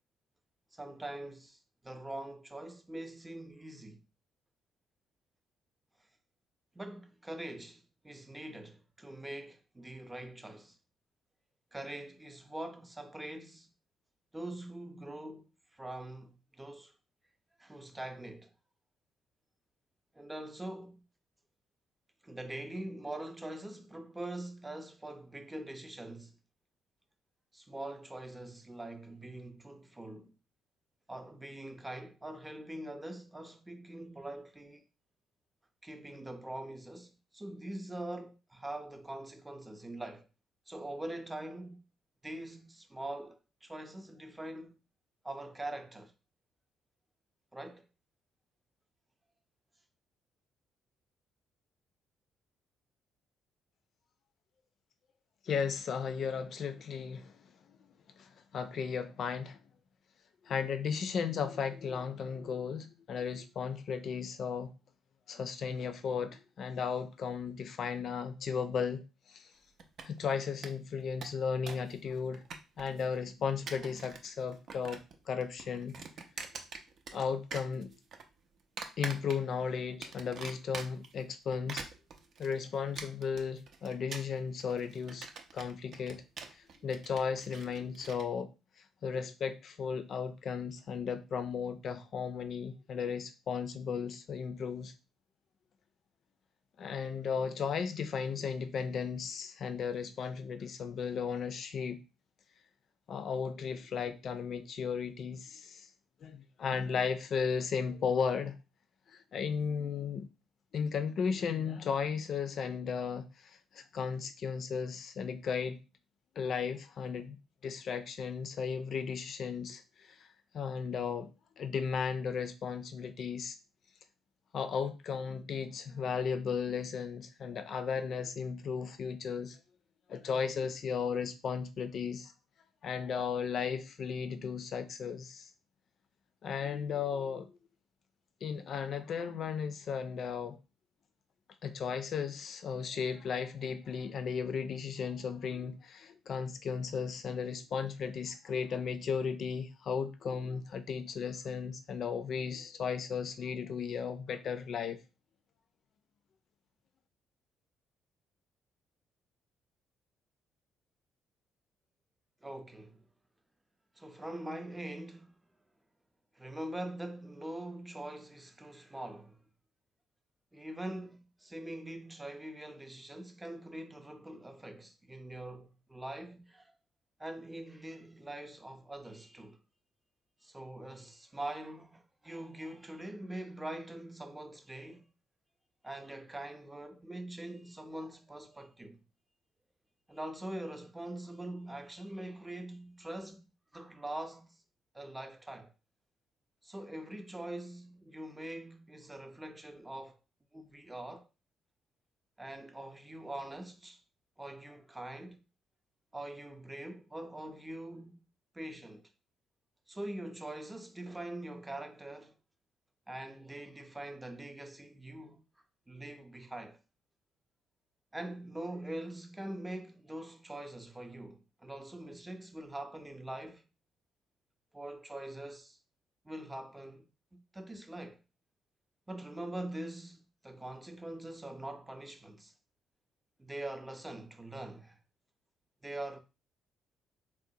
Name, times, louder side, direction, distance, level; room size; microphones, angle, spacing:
voice 1, 0.7-4.0 6.7-10.7 11.7-13.7 14.3-15.4 15.7-16.9 17.6-18.5 20.1-21.0 22.2-26.4 27.5-30.3 31.1-34.8 35.8-40.3 40.7-41.8 42.2-44.8 45.2-46.1 47.5-47.8 162.4-163.1 164.0-165.3 166.4-169.4 170.5-176.7 177.2-179.6 180.4-185.1 185.8-189.0 190.1-193.5 193.7-194.6 194.9-195.7 196.6-200.2 200.5-201.3 202.4-204.0 204.4-205.4 206.1-208.2 208.5-209.1 209.9-212.3 213.1-215.4 215.9-216.8 218.1-223.6 224.7-225.8 226.2-227.1 227.3-228.2 229.1-232.5 233.4-235.0 235.8-236.2, right 1 dB, 15° right, 0.6 m, -43 dB
voice 2, 55.4-57.4 58.2-59.6 60.5-64.7 65.3-69.0 69.3-69.5 70.0-72.4 72.8-75.0 75.3-75.9 77.1-77.9 79.0-81.9 82.4-85.3 85.5-86.2 86.5-88.5 89.0-94.9 96.8-102.0 103.1-105.9 106.2-108.6 109.1-110.3 110.7-115.8 116.4-117.4 117.6-120.3 120.5-121.3 121.6-123.6 124.5-129.6 130.1-132.3 132.8-135.5 136.4-137.5 138.4-140.6 141.6-155.0, left 6 dB, 60° left, 0.4 m, -35 dB
sound 1, 69.8-70.3 70.6-70.7 71.0-71.9 72.2-73.0 73.5-74.3 74.5-75.2 75.4-77.3 77.5-78.2 78.8-79.6 80.0-81.1 81.5-88.2, right 5 dB, 65° right, 0.5 m, -44 dB
3.7 x 2.1 x 2.7 m
supercardioid pair, 60°, 0 cm